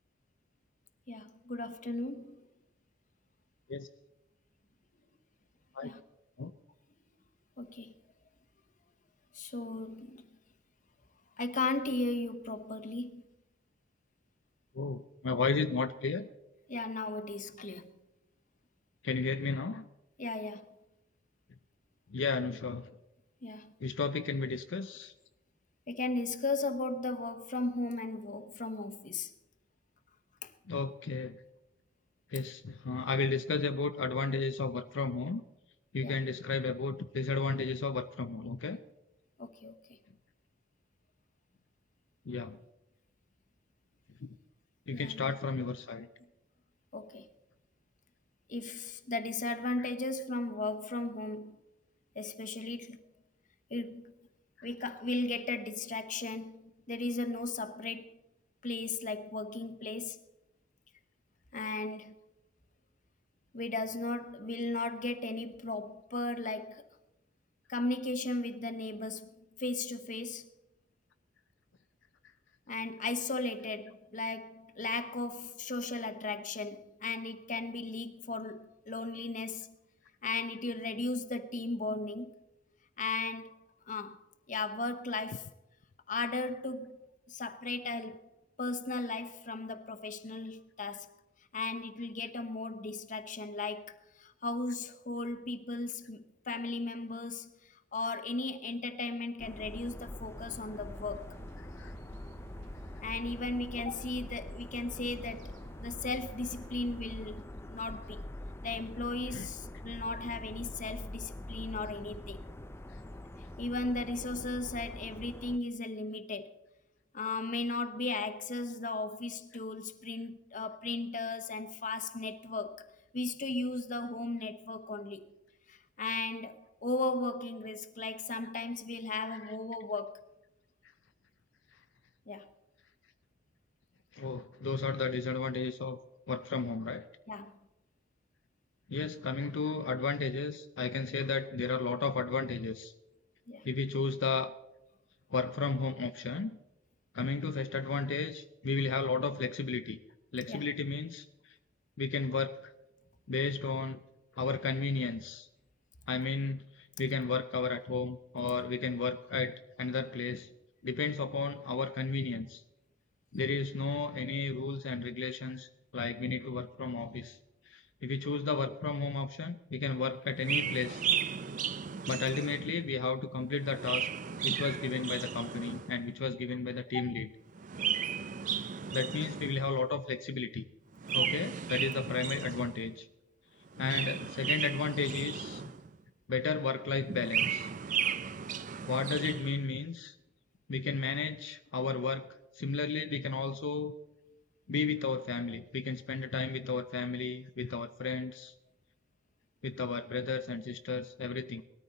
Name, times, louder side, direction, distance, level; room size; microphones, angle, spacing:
voice 1, 1.1-2.4 5.8-6.0 7.6-7.9 9.3-10.3 11.4-13.2 16.7-17.9 20.2-20.7 23.4-23.7 25.9-29.3 30.4-30.5 36.0-36.2 39.4-40.0 44.9-45.3 46.9-47.3 48.5-51.6 52.1-53.0 53.7-54.1 54.6-56.6 56.9-58.1 58.6-60.2 61.5-62.1 63.5-66.8 67.7-69.3 69.6-70.4 72.7-79.7 80.2-82.4 83.0-83.6 83.9-84.2 84.5-85.5 86.1-87.0 87.3-88.2 88.6-91.1 91.5-97.5 97.9-101.3 103.0-105.5 105.8-108.2 108.6-112.4 113.6-116.5 117.1-122.9 123.1-125.2 125.7-130.2 132.3-132.5 137.3-137.5 143.5-143.6 150.5-150.6 176.9-177.0 181.1-181.3, left 3 dB, 40° left, 1.0 m, -36 dB
voice 2, 14.7-16.3 19.0-19.9 22.1-23.0 23.8-25.1 30.7-31.4 32.3-35.4 35.9-38.8 42.3-42.6 44.2-44.3 44.9-46.1 54.6-54.7 101.8-101.9 109.3-109.5 129.3-129.5 134.1-136.0 136.3-137.0 138.9-142.9 143.6-144.5 145.3-146.6 147.1-150.0 150.3-151.3 152.0-152.7 153.3-154.0 154.4-155.5 156.1-160.5 160.8-162.6 163.3-167.4 167.7-171.1 172.1-174.1 174.4-177.3 178.9-180.6 181.1-183.1 183.8-185.6 186.3-187.7 188.9-190.1 190.7-192.3 192.6-193.9 194.7-198.5 199.6-201.6, left 4 dB, 75° left, 0.5 m, -33 dB
sound 1, 99.4-115.6, left 1 dB, 15° left, 0.5 m, -45 dB
sound 2, 100.3-107.4, right 2 dB, 85° right, 0.9 m, -52 dB
Chirp tweet, 170.4-172.9 173.6-176.0 177.5-179.7 181.0-182.9 183.7-186.0 187.0-189.6, right 8 dB, 40° right, 0.5 m, -35 dB
19.5 x 13.5 x 4.1 m
head